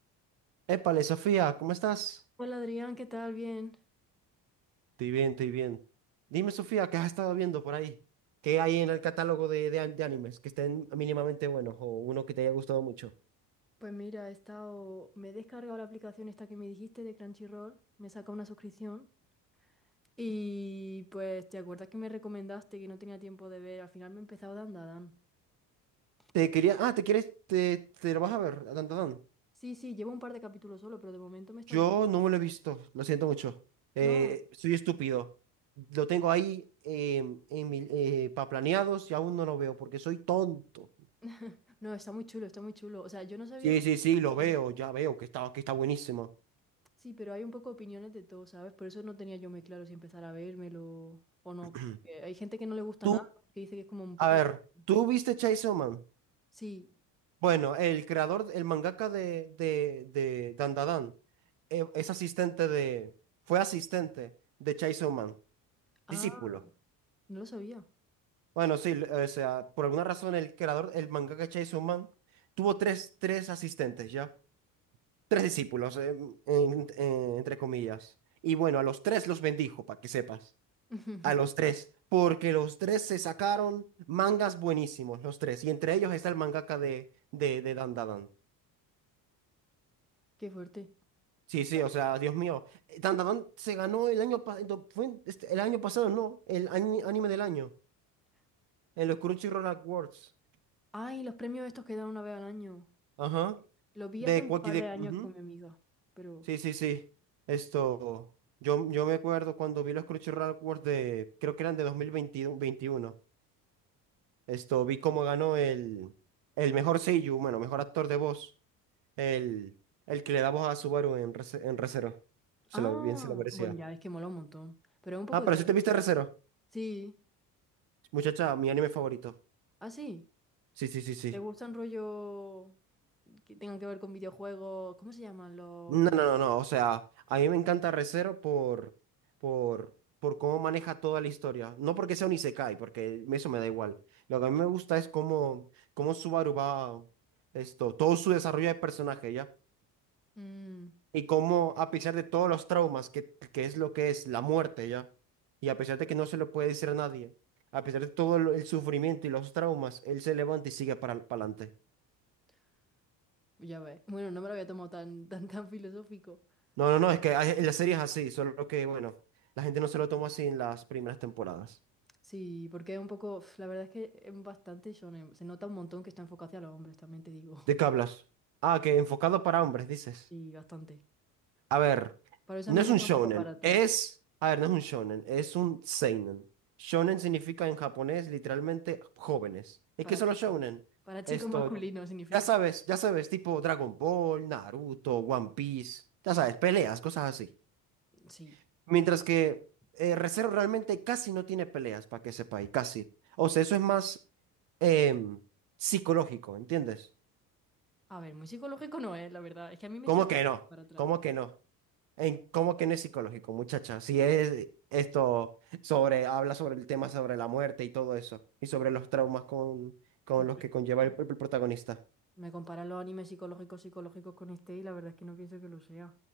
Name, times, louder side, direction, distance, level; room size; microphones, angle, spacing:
voice 1, 0.7-2.2 5.0-5.8 6.3-7.9 8.4-13.1 26.3-29.2 31.7-33.6 34.0-35.3 35.9-40.9 43.6-46.3 51.7-52.0 53.0-53.2 54.2-54.6 54.9-56.0 57.4-61.1 61.7-63.1 63.5-64.3 64.6-65.3 66.1-66.6 68.6-72.1 72.6-74.3 75.3-78.1 78.4-80.4 81.2-81.8 82.1-87.0 87.3-88.3 91.5-92.6 92.9-97.7 99.0-100.1 103.2-103.6 104.3-105.3 106.5-107.0 107.5-108.2 108.6-113.1 114.5-116.1 116.6-118.5 119.2-119.7 120.1-122.1 122.7-123.7 125.3-126.3 128.1-129.3 130.8-131.4 135.9-138.9 139.4-139.9 140.2-144.0 144.3-145.6 146.0-147.0 147.5-149.5 151.1-153.2 153.5-155.1 155.6-157.3 157.7-161.7 166.8-169.1 169.6-171.7 177.7-178.2 178.6-180.2 181.7-182.1 182.7-184.1 184.4-186.4 186.8-190.8 191.3-191.7 192.3-197.5 198.9-199.6 200.0-203.1 203.4-204.2 204.8-205.4 205.8-207.1 210.1-210.6 211.0-211.5 212.2-215.5 215.8-219.9 220.3-222.0, right 11 dB, 60° right, 0.9 m, -30 dB
voice 2, 2.4-3.8 13.8-19.1 20.2-25.1 29.6-31.9 34.0-34.4 41.2-43.8 44.4-44.5 47.0-51.2 51.4-51.8 52.0-53.3 53.6-54.4 56.5-56.9 66.1-66.6 67.3-67.8 80.9-81.4 90.4-90.9 91.7-91.8 100.9-102.9 103.9-105.8 106.2-106.5 122.7-124.7 125.0-125.5 125.9-126.1 126.7-127.1 129.8-130.2 131.3-132.7 133.3-136.1 150.4-150.9 163.6-166.4 172.2-177.7 180.3-181.0 182.5-183.8 190.0-190.2 191.1-192.4 198.2-198.6 208.1-210.2 210.7-211.1 220.4-220.5 221.0-221.1 222.4-226.1, left 1 dB, ahead, 1.1 m, -42 dB
15.5 x 9.6 x 2.9 m
hypercardioid pair, 60°, 49 cm